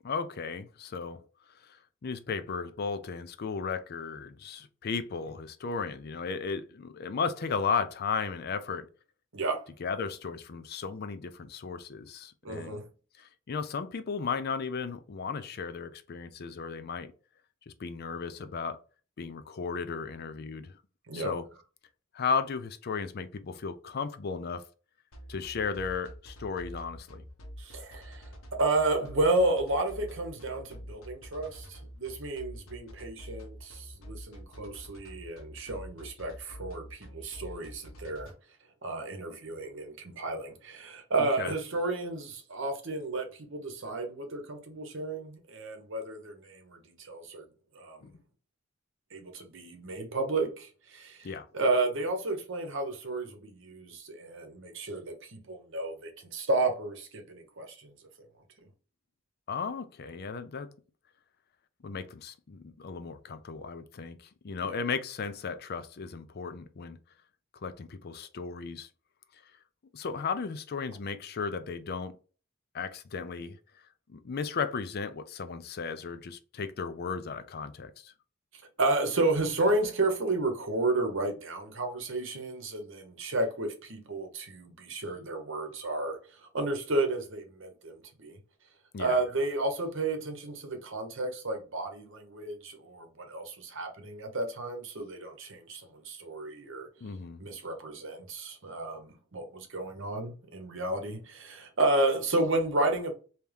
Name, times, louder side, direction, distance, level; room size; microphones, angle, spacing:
voice 1, 0.0-1.2 1.7-8.9 9.8-12.8 13.2-17.1 17.7-18.8 19.2-20.7 21.1-21.4 22.1-24.6 25.3-27.2 41.2-41.5 48.0-48.1 51.2-51.5 59.5-60.7 61.8-64.2 64.4-67.0 67.6-68.9 69.9-72.1 72.7-73.6 74.1-78.1 88.9-89.2 97.0-97.4, left 5 dB, 50° left, 0.4 m, -35 dB
voice 2, 9.3-9.6 12.4-12.9 21.1-21.4 27.6-28.3 28.6-38.3 38.8-47.4 47.7-48.0 49.1-57.9 64.6-64.8 78.5-86.2 86.5-88.4 89.0-96.9 97.4-103.1, right 2 dB, 65° right, 1.0 m, -32 dB
sound 1, 25.1-38.3, equal, 80° left, 1.0 m, -46 dB
3.4 x 2.9 x 3.3 m
head